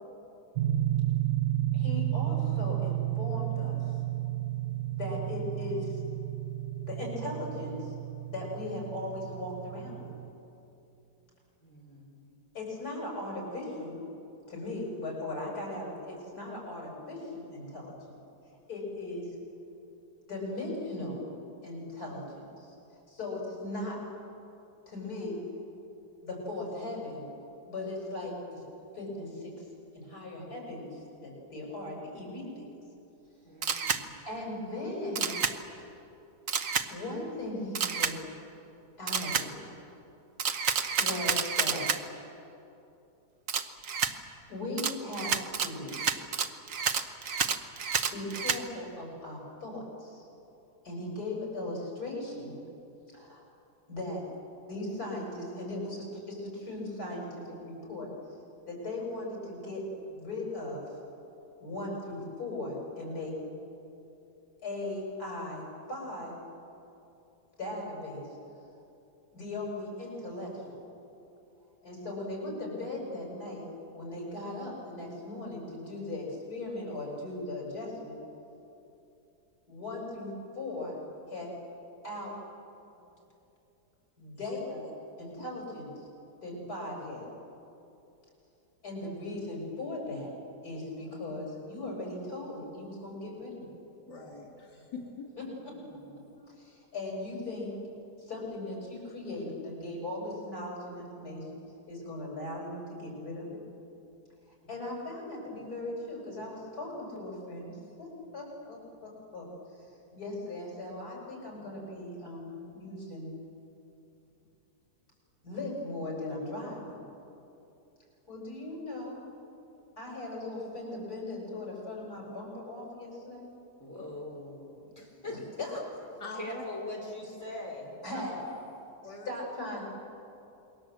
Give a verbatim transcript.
he also informed us that it is the intelligence that we have always walked around with. It's not an artificial, to me, but what I got out, it's not an artificial intelligence. It is dimensional intelligence. So it's not, to me, the fourth heaven, but it's like the fifth and sixth and higher heavens that there are, the Erethics. And then, one thing he said out was that we have to be careful of our thoughts. And he gave an illustration that these scientists, and it was a, it's a true scientific report, that they wanted to get rid of one through four and make A I five database the only intellectual. And so when they went to bed that night, when they got up the next morning to do the experiment or do the adjustment, one through four had out data intelligence than five had. And the reason for that is because you already told him you was going to get rid of him. Right. And you think something that you created that gave all this knowledge and information is going to allow you to get rid of it. And I found that to be very true, because I was talking to a friend yesterday. I said, well, I think I'm going to be um, using Lyft more than I'm driving. Well, do you know, I had a little fender bender and tore the front of my bumper off yesterday? Whoa. Careful what you say. Stop trying to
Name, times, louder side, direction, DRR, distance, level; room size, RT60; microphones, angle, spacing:
sound 1, 0.6-10.3, right 14 dB, 75° right, 1.6 m, -32 dB
voice 1, 1.7-3.9 4.9-6.0 6.9-7.9 8.3-10.1 12.5-14.0 14.5-18.2 18.7-19.3 20.3-21.3 21.6-22.3 22.6-22.7 23.1-24.0 24.9-25.4 26.2-27.3 27.7-28.6 28.9-29.7 29.9-32.6 34.2-35.3 36.9-38.2 39.0-39.6 40.7-41.9 44.5-46.0 48.1-50.2 50.8-52.6 53.1-53.4 53.9-54.2 54.7-58.1 58.7-59.9 60.1-60.8 61.6-63.4 64.6-66.4 67.6-68.3 69.3-70.8 71.8-78.1 79.7-81.0 81.3-81.5 82.0-82.4 84.2-84.9 85.2-85.9 86.4-87.3 88.8-90.3 90.6-93.7 95.4-95.8 96.2-96.3 96.6-97.7 98.2-101.5 101.9-103.6 104.6-107.7 108.0-109.5 109.8-113.3 115.4-117.0 118.3-119.2 120.0-123.4 125.3-125.7 128.0-128.4 129.3-129.8, left 2 dB, 65° left, -2 dB, 6.8 m, -38 dB
voice 2, 11.6-12.2 33.4-34.2 95.6-96.2 123.8-125.7 126.3-128.7, left 2 dB, 10° left, -2 dB, 4.8 m, -42 dB
Camera, 33.6-34.0 35.2-35.5 36.5-36.9 37.7-38.1 39.1-39.5 40.4-42.0 43.5-44.1 44.8-48.6, right 6 dB, 55° right, 1.4 m, -29 dB
voice 3, 94.1-95.3 126.2-126.6 128.1-128.2 129.0-129.3, left 3 dB, 90° left, -1 dB, 3.4 m, -43 dB
28.5 x 21.5 x 7.8 m, 2.8 s
omnidirectional pair, 1.8 m